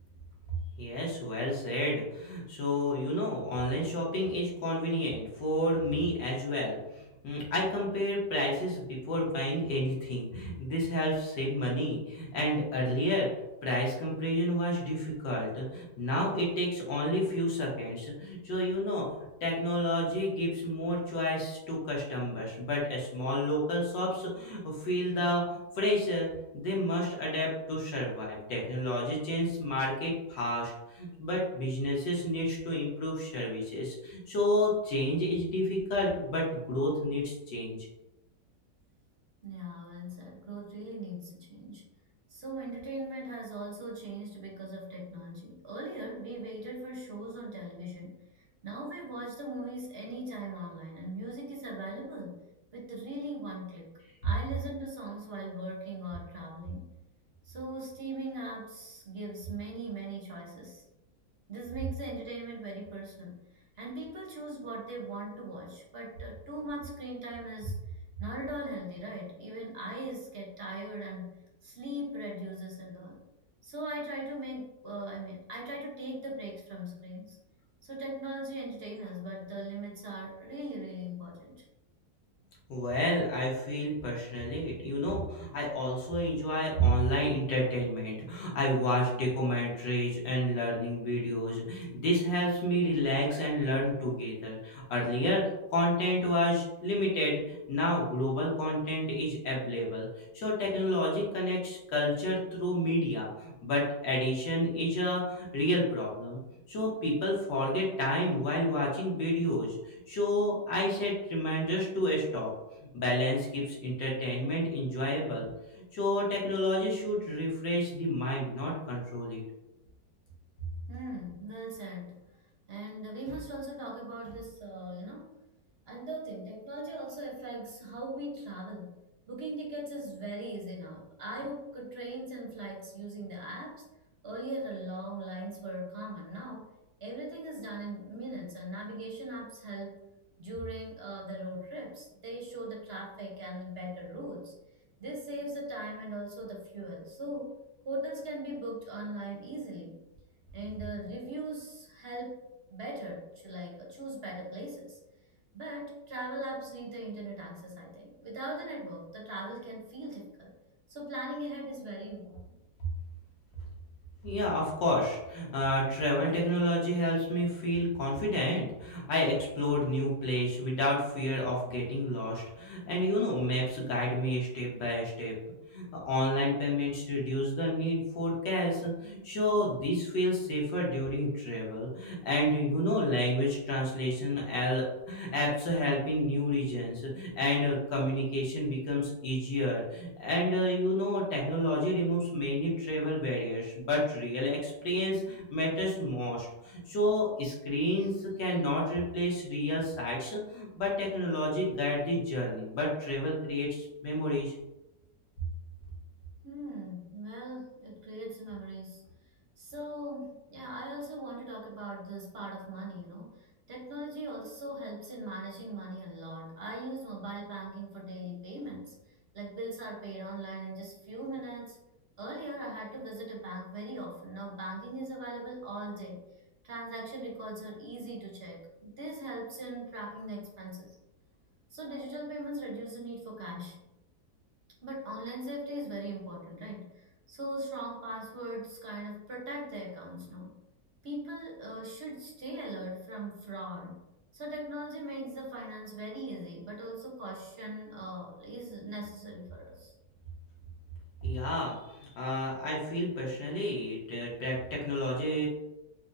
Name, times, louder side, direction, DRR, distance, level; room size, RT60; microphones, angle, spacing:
voice 1, 0.8-13.3 13.6-37.8 82.7-95.4 95.7-100.1 100.3-106.4 106.7-112.5 112.9-115.5 115.9-119.4 164.2-175.3 175.7-198.1 198.4-204.5 251.2-255.5, left 1 dB, 90° left, -3 dB, 1.7 m, -30 dB
voice 2, 39.4-41.9 42.3-52.4 52.7-53.9 54.2-56.8 57.4-60.8 61.5-67.7 68.2-73.2 73.6-77.4 77.8-81.6 115.4-115.5 120.9-122.4 122.7-125.3 125.9-129.0 129.3-133.8 134.2-136.7 137.0-140.0 140.4-144.5 145.0-147.5 147.8-150.0 150.5-152.4 152.7-155.0 155.5-160.5 160.9-162.6 206.4-209.0 209.6-218.9 219.3-221.8 222.2-226.2 226.6-230.9 231.7-233.8 234.8-240.5 241.0-244.0 244.3-249.9, right 1 dB, 55° right, -2 dB, 0.7 m, -40 dB
4.2 x 2.6 x 2.5 m, 0.94 s
omnidirectional pair, 1.9 m